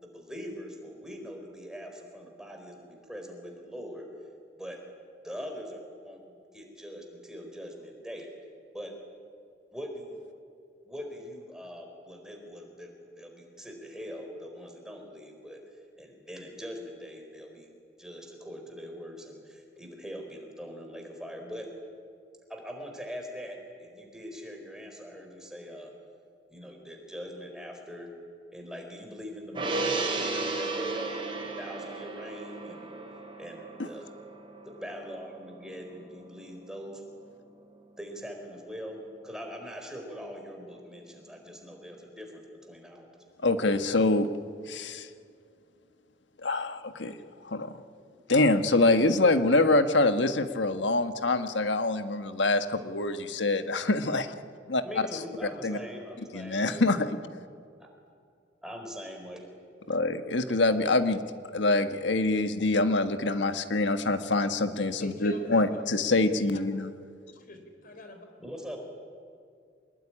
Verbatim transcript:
the believers, what we know to be absent from the body is to be present with the Lord, but the others are, won't get judged until Judgment Day. But what do what do you uh well they well they, they'll be sent to hell, the ones that don't believe, but and then in Judgment Day they'll be judged according to their works, and even hell getting thrown in the lake of fire. But I, I want to ask that, and you did share your answer. I heard you say uh you know that judgment after, and like, do you believe in the millennium as well, the thousand year reign and and the the battle of Armageddon? Do you believe those things happen as well? Because I'm not sure what all your book mentions. I just know there's a difference between ours. Okay, so okay, hold on. Damn, so like it's like whenever I try to listen for a long time, it's like I only remember the last couple words you said. like, like Me I swear, I think I'm speaking, man. like, I'm the same way. Like it's because I be I be like A D H D. I'm like looking at my screen. I'm trying to find something, some good point to say to you. You know. What's up?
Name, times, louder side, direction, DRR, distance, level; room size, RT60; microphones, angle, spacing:
voice 1, 0.0-4.1 4.6-4.8 5.2-6.2 6.5-8.3 8.7-8.9 9.7-10.2 10.9-15.6 16.0-17.7 18.0-21.7 22.5-25.9 26.5-28.1 28.5-31.2 31.6-32.9 33.4-34.1 34.6-37.0 38.0-39.0 39.2-43.2 54.8-56.8 57.8-57.9 58.6-59.4 68.4-68.8, equal, 5° right, 2 dB, 4.5 m, -42 dB
Gong, 29.5-36.2 36.5-36.6, right 3 dB, 30° right, 4.4 m, -34 dB
voice 2, 43.4-44.3 44.7-45.1 46.4-47.1 47.4-47.7 48.3-54.3 54.7-54.8 55.6-55.8 56.3-57.2 59.9-61.2 61.5-66.9, left 2 dB, 75° left, 9 dB, 1.4 m, -25 dB
voice 3, 65.0-65.5 67.4-68.3, left 2 dB, 50° left, 6 dB, 4.3 m, -43 dB
25.5 x 20.5 x 9.9 m, 2.3 s
head